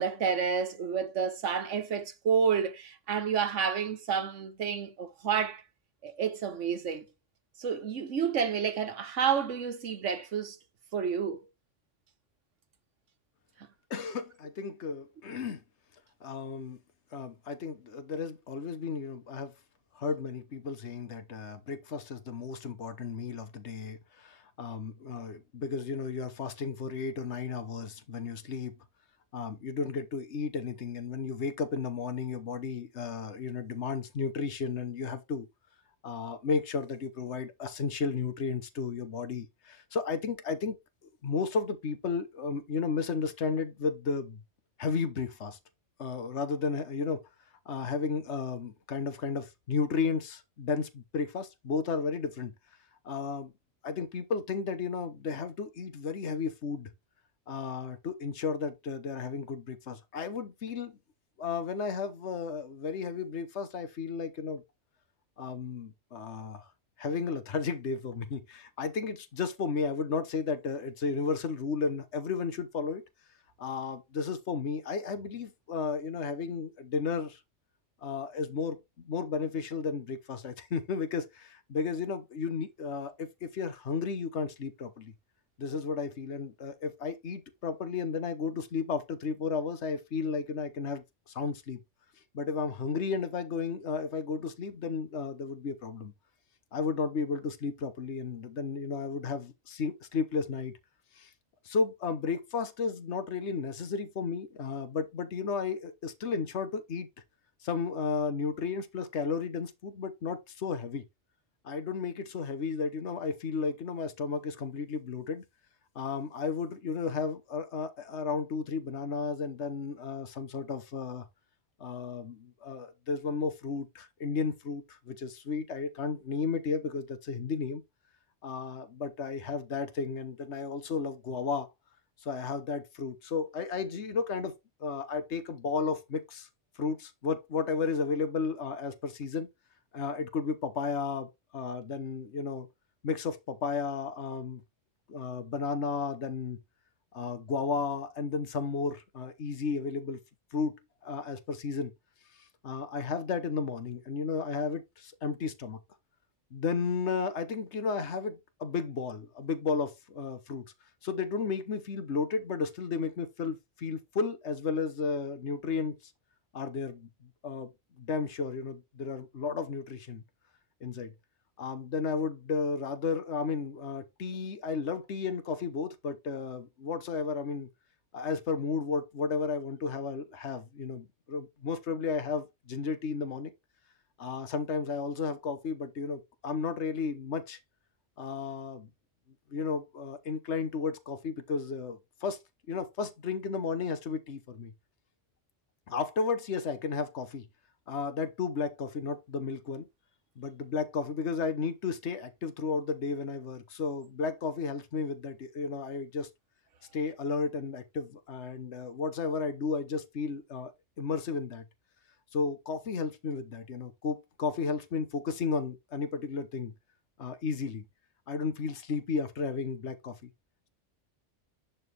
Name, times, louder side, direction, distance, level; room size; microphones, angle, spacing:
voice 1, 0.0-5.6 6.0-7.0 7.6-10.6 10.9-11.4, right 7 dB, 80° right, 1.4 m, -30 dB
voice 2, 13.9-15.6 16.2-16.8 17.1-19.5 19.9-28.7 29.3-35.5 36.0-40.8 41.2-44.4 44.8-45.6 46.0-47.2 47.7-52.5 53.0-53.5 53.8-56.9 57.5-61.0 61.4-64.6 65.4-66.7 67.0-73.0 73.6-77.4 78.0-85.1 85.6-91.8 92.3-96.1 96.7-100.7 101.1-101.3 101.6-107.1 107.6-111.0 111.6-115.4 115.9-121.3 121.8-127.8 128.4-131.7 132.2-136.5 136.8-139.5 139.9-142.7 143.0-144.6 145.1-146.6 147.1-150.2 150.5-151.9 152.4-155.8 156.5-160.6 161.0-165.9 166.5-167.1 167.4-167.7 168.0-170.2 170.8-171.1 171.6-177.7 178.1-183.5 184.2-187.6 188.2-188.9 189.5-192.4 192.7-194.7 195.9-197.5 197.9-199.9 200.4-206.3 206.9-210.7 211.0-211.6 212.3-216.7 217.2-217.8 218.3-220.3, left 5 dB, 70° left, 1.4 m, -33 dB
11.0 x 4.3 x 3.3 m
omnidirectional pair, 1.2 m